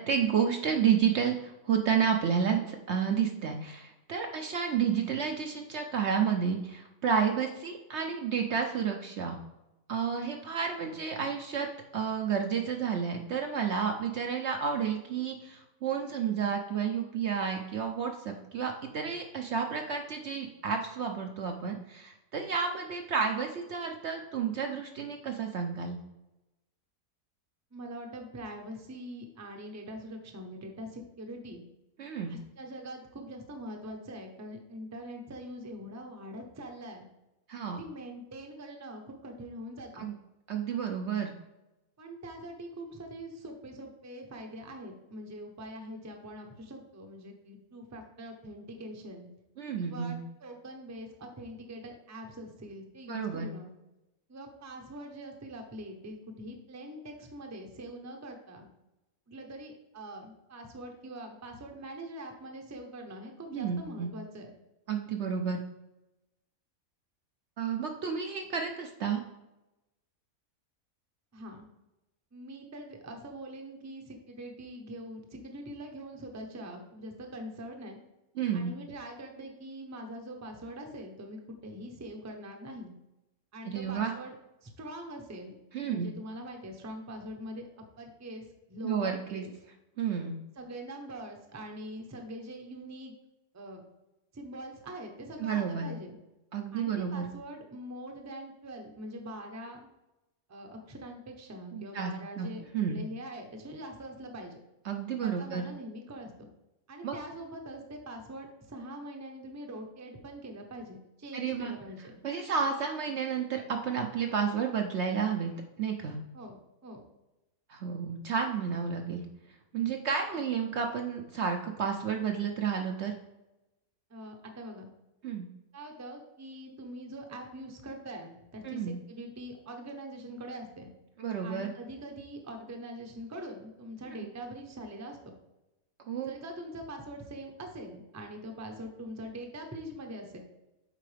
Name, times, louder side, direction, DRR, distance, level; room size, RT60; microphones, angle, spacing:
voice 1, 0.0-9.4 9.9-26.0 32.0-32.3 37.5-37.8 39.9-40.1 40.5-41.3 49.6-50.2 53.1-53.5 63.5-64.1 64.9-65.6 67.6-69.2 78.4-78.7 83.7-84.1 85.7-86.1 88.8-89.4 90.0-90.4 95.4-95.9 96.5-97.3 101.7-102.5 102.7-103.0 104.9-105.6 107.0-107.1 111.3-111.7 112.2-116.2 117.7-119.2 119.7-123.1 125.2-125.5 128.6-129.0 131.2-131.7 136.1-136.3, right 7 dB, 60° right, 3 dB, 0.8 m, -31 dB
voice 2, 27.7-31.6 32.3-37.1 37.7-40.1 42.0-49.3 49.8-53.7 54.3-58.7 59.3-64.5 71.3-71.7 72.3-78.0 78.5-82.9 83.5-84.3 84.6-85.5 85.9-87.6 88.0-89.5 90.6-93.1 93.5-93.8 94.3-96.2 96.7-99.9 100.5-104.6 105.2-106.5 106.9-112.0 116.3-117.0 124.1-124.9 125.7-130.9 131.4-135.2 136.2-140.4, right 1 dB, 15° right, 3 dB, 0.6 m, -43 dB
7.6 x 4.5 x 3.3 m, 0.97 s
omnidirectional pair, 1.5 m